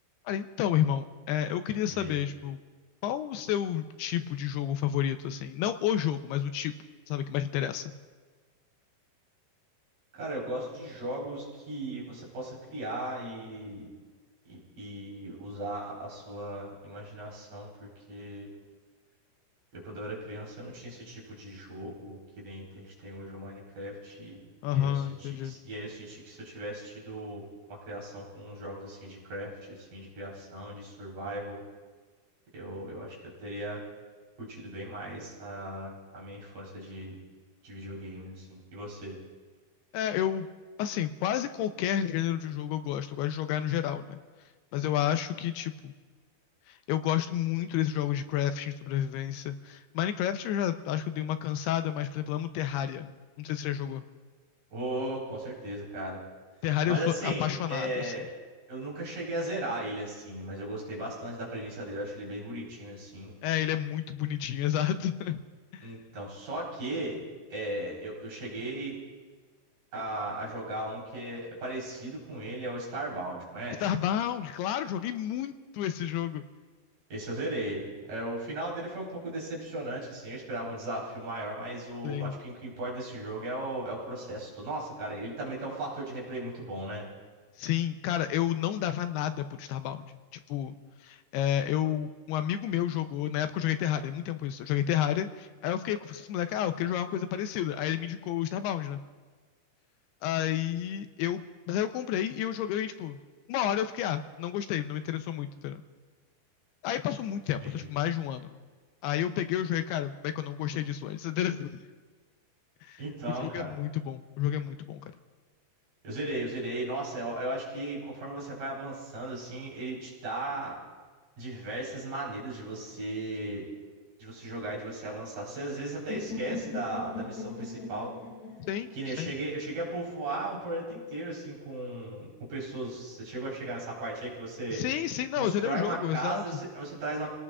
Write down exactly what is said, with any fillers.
Cara, então, irmão, é, eu queria saber, tipo, qual o seu tipo de jogo favorito, assim? Não o jogo, mas o tipo, sabe, que mais te interessa? Cara, eu gosto de jogos que você possa criar e, e, e usar a sua imaginação, porque eu, quando eu era criança, eu não tinha esse tipo de jogo que nem a gente tem hoje no Minecraft. E aí eu Aham, senti entendi. que, e aí eu senti que se eu tivesse tido uma criação com uns jogos assim de craft, assim, de criação, de survival, eu, eu acho que eu teria curtido bem mais a, a minha infância de, de videogame, assim. E você? É, eu, assim, quase qualquer gênero de jogo eu gosto, eu gosto de jogar no geral, né? Mas eu acho que, tipo, eu gosto muito desses jogos de crafting, de sobrevivência. Minecraft eu já acho que eu dei uma cansada, mas, por exemplo, eu amo Terraria. Não sei se você já jogou. Oh, com certeza, cara. Terraria eu Mas sou assim, apaixonado, assim. é, eu nunca cheguei a zerar ele assim, mas eu gostei bastante da premissa dele, eu acho ele bem bonitinho assim. É, ele é muito bonitinho, exato. Então, só que é, eu, eu cheguei a, a jogar um que é parecido com ele, é o Starbound, conhece? Starbound, claro, joguei muito esse jogo. Esse eu zerei. É, o final dele foi um pouco decepcionante, assim, eu esperava um desafio maior, mas o, acho Sim. que o que importa desse jogo é o, é o processo. Nossa, cara, ele também tem um fator de replay muito bom, né? Sim, cara, eu não dava nada por Starbound. Tipo, é, eu, um amigo meu jogou, na época eu joguei Terraria, muito tempo isso, eu joguei Terraria, aí eu fiquei com esse moleque, ah, eu queria jogar uma coisa parecida. Aí ele me indicou o Starbound, né? Aí eu, mas aí eu comprei e eu joguei, tipo, uma hora eu fiquei, ah, não gostei, não me interessou muito, entendeu? Aí passou muito tempo, passou, tipo, Entendi. mais de um ano. Aí eu peguei e joguei, cara, como é que eu não gostei disso antes, entendeu? O Então, jogo é cara. muito bom, o jogo é muito bom, cara. Eu zerei, eu zerei. Nossa, eu, eu acho que conforme você vai avançando, assim, ele te dá diversas maneiras de você de você jogar e de você avançar. Você às vezes até esquece da, da missão principal. Sim, Que nem eu sim. cheguei, eu cheguei a povoar o planeta inteiro, assim, com, com pessoas. Você chegou a chegar nessa parte aí que você, Sim, sim, não, eu você zerei o constrói uma jogo, casa, exato. você, você traz uma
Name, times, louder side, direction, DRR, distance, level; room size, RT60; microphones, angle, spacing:
voice 1, 0.3-2.6 3.0-6.7 7.1-7.9 24.6-25.6 39.9-40.5 40.8-44.2 44.7-45.9 46.7-53.1 53.4-54.0 56.6-58.1 63.4-65.4 65.7-65.9 73.8-76.4 82.0-82.4 87.6-90.0 90.3-90.7 91.0-99.0 100.2-103.2 103.5-105.8 106.8-108.5 109.0-111.8 112.8-113.0 113.4-115.1 128.6-128.9 129.2-129.3 134.7-136.4, left 11 dB, 85° left, 9 dB, 2.6 m, -30 dB
voice 2, 10.1-13.9 14.5-18.5 19.8-24.4 24.7-31.6 32.5-33.8 34.4-37.2 37.6-39.1 54.7-56.2 56.9-58.3 58.7-63.4 65.8-67.2 67.5-69.0 69.9-73.9 77.1-87.1 107.6-107.9 113.0-113.7 116.0-120.8 121.4-123.7 124.2-128.1 128.9-134.8 135.3-137.3, right 1 dB, 50° right, -4 dB, 5.6 m, -37 dB
sound 1, 126.1-130.0, left 3 dB, 45° left, 2.8 m, -40 dB
29.5 x 18.5 x 2.4 m, 1.4 s
omnidirectional pair, 4.7 m